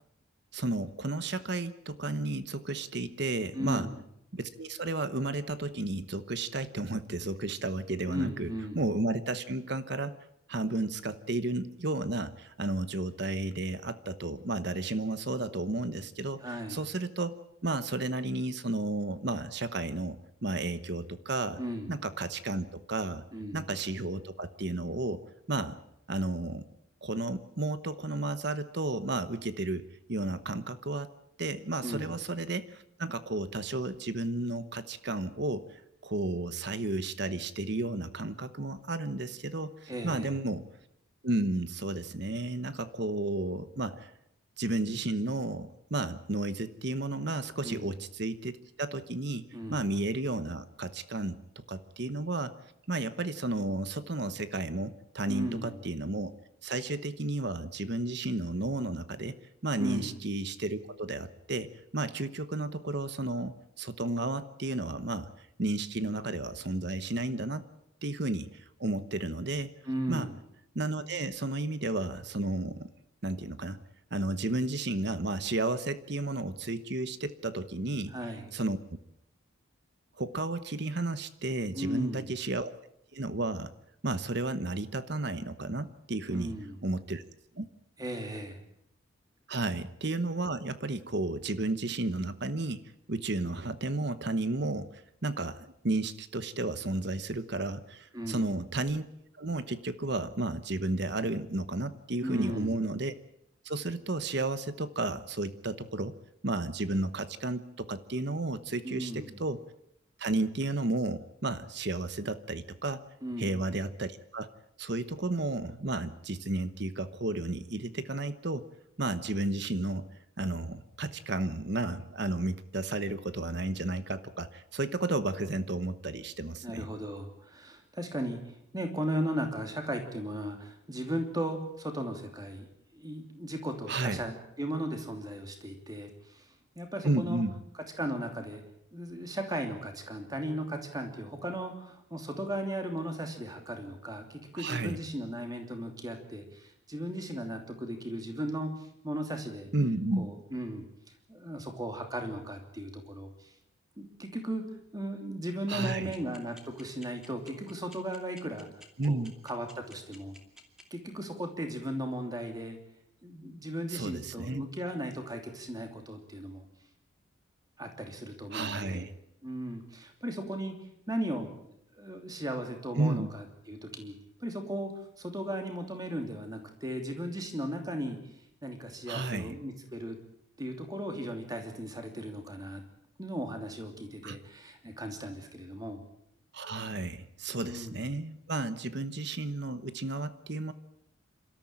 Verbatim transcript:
その、この社会とかに属していて、まあ、うん。別にそれは生まれた時に属したいと思って属したわけではなく、うんうん。もう生まれた瞬間から半分使っているような、あの、状態であったと、まあ、誰しもがそうだと思うんですけど、はい。そうすると、まあ、それなりにその、まあ、社会の、まあ、影響とか、なんうん。か価値観とか、うん。なんか指標とかっていうのを、まあ、あの、このもうと好まざると、まあ、受けてるような感覚はあって、まあ、それはうん。それで、なんかこう多少自分の価値観をこう左右したりしてるような感覚もあるんですけど、まあ、でええ。も、うん、そうですね。なんかこう、まあ、自分自身の、まあ、ノイズっていうものが少し落うん。ち着いてきた時に、まあ、うん。見えるような価値観とかっていうのは、まあ、やっぱりその外の世界も他人とかっうん。ていうのも、最終的には自分自身の脳の中で、まあ、認うん。識してることであって、まあ、究極のところ、その外側っていうのは、まあ、認識の中では存在しないんだなっていうふうに思ってるので、うまあ、ん。なので、その意味では、その、なんていうのかな、あの、自分自身が、まあ、幸せっていうものを追求してった時に、はい。その、他を切り離して自分だけうん。幸せっていうのは、まあ、それは成り立たないのかなっていうふううにん。思ってるんですね。ええええ。はい。っていうのは、やっぱりこう、自分自身の中に宇宙の果ても他人も、なんか認識としては存在するから、うん。その他人っていうのも結局は、まあ、自分であるのかなっていううふうに思うん。ので、そうすると幸せとかそういったところ、まあ、自分の価値観とかっていうのを追求していくうん。と、他人っていうのも、まあ、幸せだったりとか、うん。平和であったりとか、そういうところも、まあ、実現っていうか考慮に入れていかないと、まあ、自分自身の、あの、価値観が、あの、満たされることはないんじゃないかとか、そういったことを漠然と思ったりしてますなるほね。ど。確かにね、この世の中、社会っていうものは、自分と外の世界、い自己と他者っはい。ていうもので存在をしていて、やっぱりうんうそこのん。価値観の中で、ず社会の価値観、他人の価値観っていう他のもう外側にある物差しで測るのか、結局自分自はい。身の内面と向き合って、自分自身が納得できる自分の物差しで、うんうん。こう、うん、そこを測るのかっていうところ。結局、うん、自分の内面はい。が納得しないと、結局外側がいくらうん。こう変わったとしても、結局そこって自分の問題で、自分自そうで身と向すね。き合わないと解決しないことっていうのもあったりすると思うのはい。で、うん、やっぱりそこに何をう幸せと思うのうん。かっていう時に、やっぱりそこを外側に求めるんではなくて、自分自身の中に何か幸せをはい。見つけるっていうところを非常に大切にされてるのかなのお話を聞いてて、え、感じたんですけれども。はい。そうですうん。ね。まあ、自分自身の内側っていうも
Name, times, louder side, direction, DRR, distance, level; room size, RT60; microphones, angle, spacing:
voice 1, 0.5-3.9 4.3-10.2 10.5-17.3 17.6-21.6 21.9-23.2 23.5-25.2 25.5-25.8 26.1-26.7 27.0-31.1 31.4-40.6 41.2-44.1 44.6-52.5 52.9-56.3 56.6-59.4 59.6-65.3 65.6-67.6 68.0-69.7 70.1-70.3 70.7-72.9 73.2-73.8 74.1-78.1 78.5-78.8 80.2-82.7 83.1-83.7 84.0-86.5 86.8-87.2 87.6-87.7 89.5-92.8 93.1-99.1 99.4-103.1 103.6-106.1 106.4-109.6 110.2-113.0 113.4-114.5 114.8-118.6 119.0-120.0 120.4-126.9 133.9-134.3 137.0-137.6 144.6-145.0 149.7-150.3 155.7-156.1 159.0-159.3 163.9-164.6 168.5-169.1 173.0-173.3 179.1-179.5 184.2-184.4 186.5-190.7, right 2 dB, 55° right, 13 dB, 1.0 m, -33 dB
voice 2, 3.5-4.0 8.0-8.8 16.4-16.8 21.6-22.0 23.3-23.7 31.8-32.1 39.9-40.3 47.6-47.9 49.5-49.9 55.3-55.8 59.8-60.2 69.9-70.3 78.1-78.5 81.7-82.3 86.3-86.8 88.0-88.6 98.1-98.5 102.2-102.8 108.8-109.4 113.2-113.6 126.6-132.7 132.9-136.5 136.8-137.4 138.0-138.6 138.9-149.7 150.2-150.8 151.3-153.5 154.0-154.6 154.9-158.7 159.0-160.4 160.9-162.8 163.2-166.6 167.8-169.1 169.4-170.8 171.1-171.5 171.9-174.1 174.4-174.9 175.2-178.2 178.6-180.2 180.6-182.8 183.2-186.0 187.5-188.0, equal, 20° right, 5 dB, 2.9 m, -36 dB
sound 1, 156.1-160.8, equal, 5° right, 2.6 m, -51 dB
27.5 x 13.5 x 8.9 m, 0.76 s
head